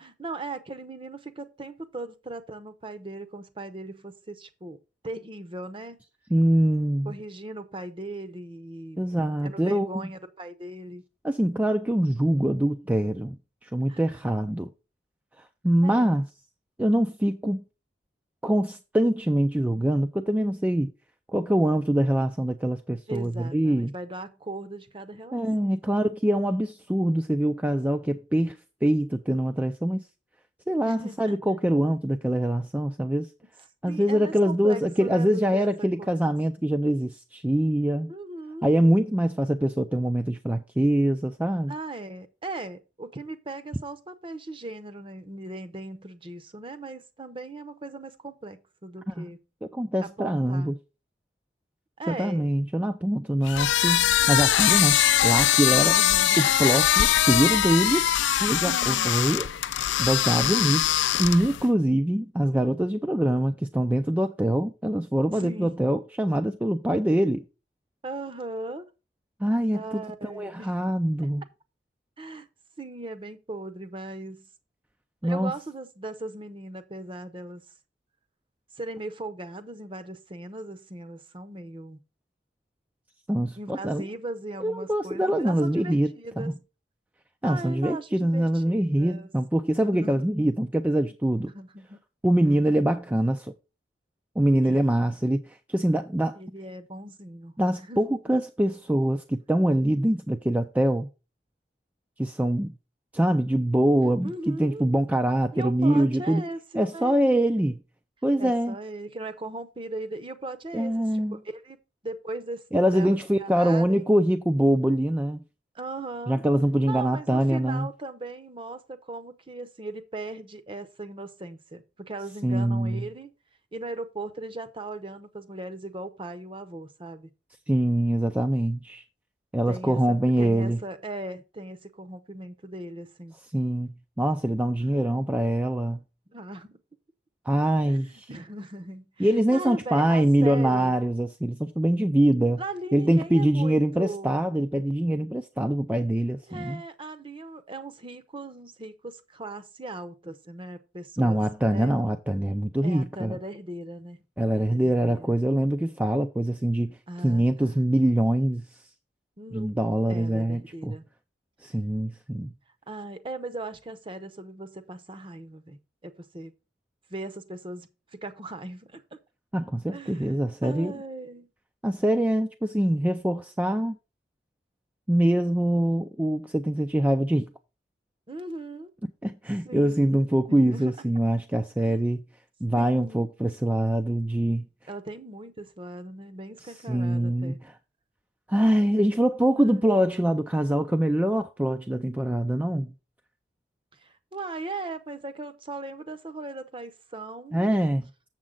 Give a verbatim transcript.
Não, é, aquele menino fica o tempo todo tratando o pai dele como se o pai dele fosse, tipo, terrível, né? Sim, Corrigindo o pai dele, tendo exato. Eu, vergonha do pai dele. assim, claro que eu julgo adultério. Acho muito errado. É, Mas eu não fico constantemente julgando, porque eu também não sei qual que é o âmbito da relação daquelas pessoas exatamente. ali. Vai do acordo de cada relação. É, é claro que é um absurdo você ver o casal que é perfeito tendo uma traição, mas sei lá, você sabe qual que era o âmbito daquela relação, sabe? Às vezes, às Sim, vezes é era mais aquelas duas, complexo, aquele, às né, vezes do já que era essa aquele casamento conversa. que já não existia. Uhum. Aí é muito mais fácil a pessoa ter um momento de fraqueza, sabe? Ah, é. É, o que me pega é só os papéis de gênero, né, ne- dentro disso, né? Mas também é uma coisa mais complexa do Ah, que o que acontece para apontar. ambos. É. Exatamente, eu não aponto, não acho. Mas a Sarah não. Lá aquilo era o plot inteiro deles, foi, de acordo- foi baseado nisso. E, inclusive, as garotas de programa que estão dentro do hotel, elas foram para dentro do Sim. hotel chamadas pelo pai dele. Aham. Ai, é tudo tão Ai. errado. Sim, é bem podre, mas eu gosto Nossa, das- dessas meninas, apesar delas serem meio folgadas em várias cenas, assim, elas são meio são insuportáveis. invasivas em Eu não algumas gosto coisas, delas, mas não, elas elas são me irritam. divertidas. Elas Ah, são eu acho divertidas, mas elas me irritam. divertidas. Porque, sabe por que que elas Aham. me irritam? Porque, apesar de tudo, o menino, ele é bacana só. O menino, ele é É, massa. Ele, tipo assim, da, da- ele é bonzinho. das poucas pessoas que estão ali dentro daquele hotel, que são, sabe, de boa, que tem, tipo, Uhum. bom E caráter, o humilde e plot tudo, é esse, é só é. ele. Pois É é. só ele que não é corrompido ainda. E o plot é esse, tipo, É. ele, depois desse, Elas delas identificaram o enganarem. único rico bobo ali, né? Já Aham. que elas não podiam Não, enganar a mas no Tânia, né? final também mostra como que, assim, ele perde essa inocência. Porque elas enganam Sim, ele e no aeroporto ele já tá olhando para as mulheres igual o pai e o avô, sabe? sim, exatamente. Elas Tem essa, corrompem tem ele. essa, é, tem esse corrompimento dele, assim. Sim. Nossa, ele dá um dinheirão pra ela. Ah. Ai. E eles nem são, Não, tipo, velho, a ai, série. milionários, assim. Eles são, tipo, bem de vida. Ali Ele tem que ninguém é pedir dinheiro muito. emprestado. Ele pede dinheiro emprestado pro pai dele, assim. É, ali é uns ricos, uns ricos classe alta, assim, né? Não, a Pessoas, Tânia né? não. A Tânia é muito É, a Tânia rica. era herdeira, né? Ela era Ela era herdeira, era herdeira. coisa, eu lembro que fala, coisa assim de Ah, quinhentos tá. milhões de Nu. É, dólares, ela era é, tipo, herdeira. sim, sim. Ai, é, mas eu acho que a série é sobre você passar raiva, velho. É pra você ver essas pessoas e ficar com raiva. Ah, com certeza, a série, Ai. a série é, tipo assim, reforçar mesmo o que você tem que sentir raiva de rico. Uhum. Eu sinto um Sim. pouco isso, assim, eu acho que a série vai um Sim. pouco para esse lado de, Ela tem muito esse lado, né? Bem escancarado sim. até. Ai, a gente falou pouco do Ai. plot lá do casal, que é o melhor plot da temporada, não? Uai, é, mas é que eu só lembro dessa rolê da traição. É,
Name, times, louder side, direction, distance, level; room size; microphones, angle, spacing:
voice 1, 0.0-4.8 5.0-6.0 7.1-9.0 9.4-11.0 13.9-14.2 15.8-16.1 23.1-25.9 30.8-31.4 33.9-36.2 38.1-38.8 41.7-49.4 50.0-50.7 52.0-52.5 55.7-56.5 58.6-59.1 60.3-60.7 65.3-66.0 68.0-68.9 69.7-70.7 72.2-72.5 72.8-74.5 75.2-77.6 78.7-82.0 83.6-86.5 87.4-89.3 89.7-90.2 91.1-91.2 91.4-92.0 94.6-94.9 96.3-97.5 97.9-98.2 104.2-104.9 105.5-107.2 108.4-111.8 112.0-112.6 112.9-114.1 115.7-116.4 116.8-123.3 123.7-127.3 129.7-133.3 134.8-135.3 136.3-136.8 137.8-140.9 142.6-144.4 146.5-151.4 151.7-152.0 152.8-155.3 157.1-157.8 159.4-159.7 160.1-161.0 162.9-166.5 167.1-169.2 169.9-171.5 178.3-178.9 179.6-180.0 180.5-180.9 181.8-182.0 182.8-183.3 184.9-187.6 189.5-190.0 193.9-197.7, right 2 dB, 30° right, 0.8 m, -38 dB
voice 2, 6.3-7.1 9.0-10.1 11.2-13.3 13.6-14.7 15.6-16.2 16.8-17.6 18.4-20.9 21.3-23.9 25.3-30.1 30.7-33.3 33.8-38.1 38.6-41.7 49.1-49.2 49.7-50.7 52.1-55.0 55.2-56.0 56.4-59.5 60.0-67.4 69.4-71.4 75.2-75.5 83.3-84.1 84.6-86.5 87.4-91.5 92.2-93.5 94.4-96.4 97.6-101.1 102.2-102.7 103.1-106.4 106.8-107.8 108.2-108.8 110.7-111.4 112.7-115.4 116.3-117.9 122.4-123.0 127.7-129.0 129.5-130.8 133.5-136.0 137.5-138.3 139.2-142.6 142.9-146.8 151.2-153.4 154.4-157.0 157.2-158.6 159.5-161.0 161.6-162.5 169.5-170.9 171.8-174.0 175.1-177.5 179.2-182.2 182.6-184.7 186.9-187.5 188.5-192.9 197.5-198.0, right 1 dB, 10° right, 0.4 m, -24 dB
sound 1, 53.4-61.6, left 11 dB, 80° left, 0.4 m, -22 dB
7.5 x 7.2 x 3.7 m
head